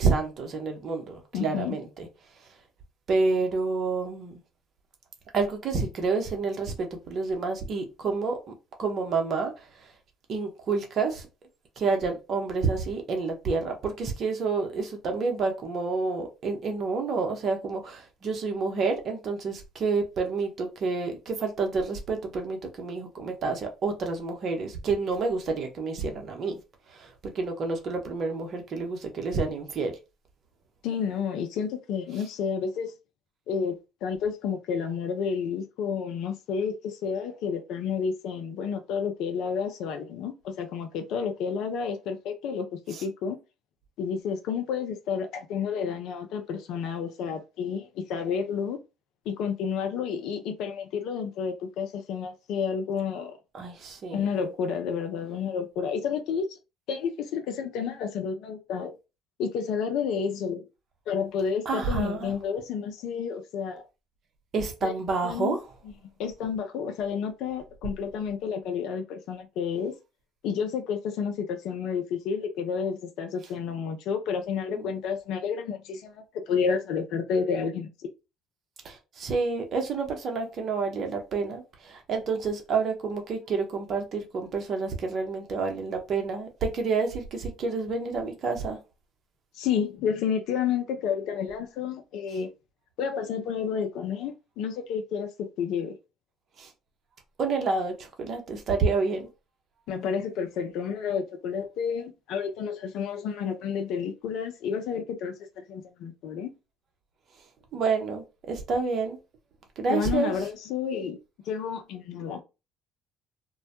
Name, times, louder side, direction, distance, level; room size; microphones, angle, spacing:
voice 1, 0.0-2.1 3.1-4.4 5.3-8.5 8.8-9.5 10.3-11.3 11.8-26.6 26.9-27.1 27.3-29.9 42.9-43.0 53.5-54.3 61.7-62.3 64.5-65.6 74.7-74.9 78.8-88.8 96.6-96.7 97.4-99.3 107.7-109.2 109.8-110.3, right 4 dB, 50° right, 0.7 m, -29 dB
voice 2, 1.3-1.8 30.8-32.9 33.5-33.7 34.0-43.4 44.0-48.8 49.3-53.4 54.1-56.5 56.9-58.9 59.4-60.6 61.1-63.8 64.8-64.9 65.2-65.6 66.2-69.9 70.4-77.9 89.5-92.5 93.0-95.3 95.6-96.0 99.9-105.3 105.7-106.5 109.9-111.2 111.5-112.4, left 6 dB, 65° left, 0.4 m, -30 dB
2.1 x 2.0 x 2.8 m
hypercardioid pair, 55°, 0 cm